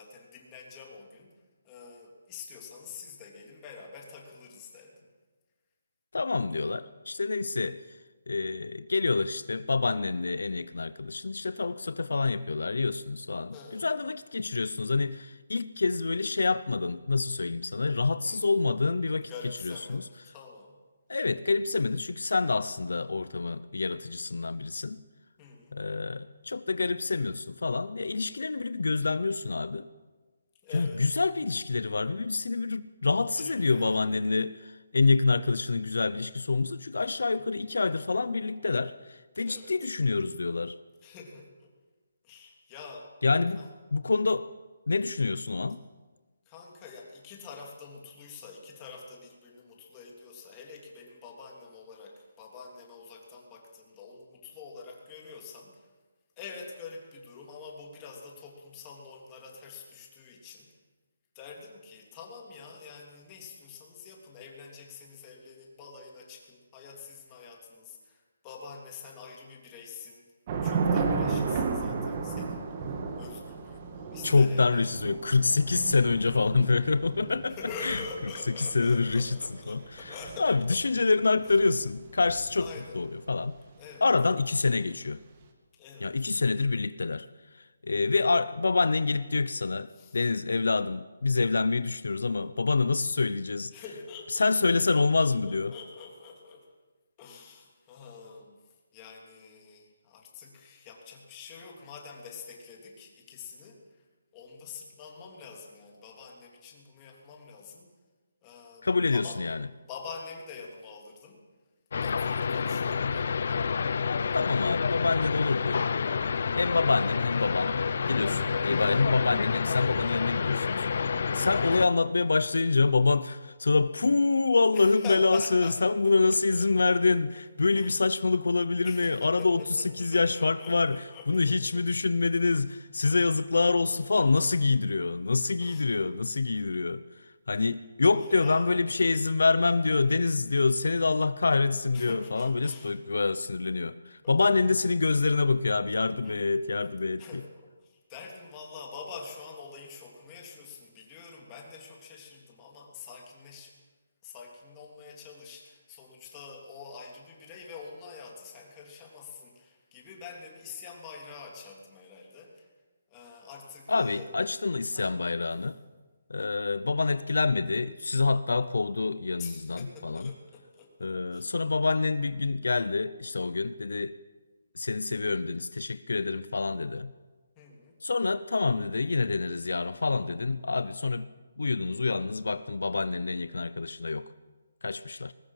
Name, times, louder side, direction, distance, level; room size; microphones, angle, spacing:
voice 1, 0.0-1.3 1.6-5.1 13.5-13.9 18.2-18.5 19.3-20.8 25.4-25.8 30.6-31.2 33.4-34.0 37.3-37.5 39.4-39.8 41.0-41.7 42.2-43.1 43.5-43.7 46.5-55.9 56.4-60.7 61.3-70.3 70.6-74.9 77.5-80.8 81.4-81.6 82.6-83.0 83.8-84.1 85.7-86.2 87.9-88.1 89.9-90.2 93.7-96.7 97.2-98.6 98.9-103.8 104.3-107.9 108.4-109.4 109.8-111.5 112.0-113.6 116.4-116.6 121.3-121.6 124.7-125.8 126.0-126.1 126.5-127.2 127.7-128.0 128.8-131.8 133.0-133.2 133.6-134.6 135.6-135.9 136.6-136.7 138.2-138.7 141.9-142.9 144.2-144.4 146.2-146.6 147.2-153.7 154.2-162.7 163.1-164.3 164.9-165.1 169.4-170.9 171.3-171.5 177.5-178.0, left 5 dB, 15° left, 3.2 m, -46 dB
voice 2, 6.1-7.8 8.3-20.0 21.1-25.0 25.7-29.9 30.7-40.8 43.2-43.6 43.9-44.5 44.9-45.8 74.2-77.6 77.8-78.0 78.6-79.4 79.7-80.1 80.4-82.7 82.9-83.5 84.0-85.2 86.0-87.3 87.8-93.7 94.3-95.8 108.8-109.7 114.3-115.9 116.6-117.8 118.0-129.6 129.9-131.0 131.3-137.0 137.5-147.4 163.9-165.8 166.3-170.3 171.0-174.2 174.8-177.1 178.0-181.3 181.6-184.3 184.8-185.3, left 4 dB, 80° left, 0.7 m, -26 dB
Thunder / Rain, 70.5-83.0, right 4 dB, 25° right, 2.2 m, -34 dB
sound 1, 111.9-121.9, left 5 dB, 50° left, 0.8 m, -29 dB
20.5 x 18.5 x 7.5 m
hypercardioid pair, 170°, 0 cm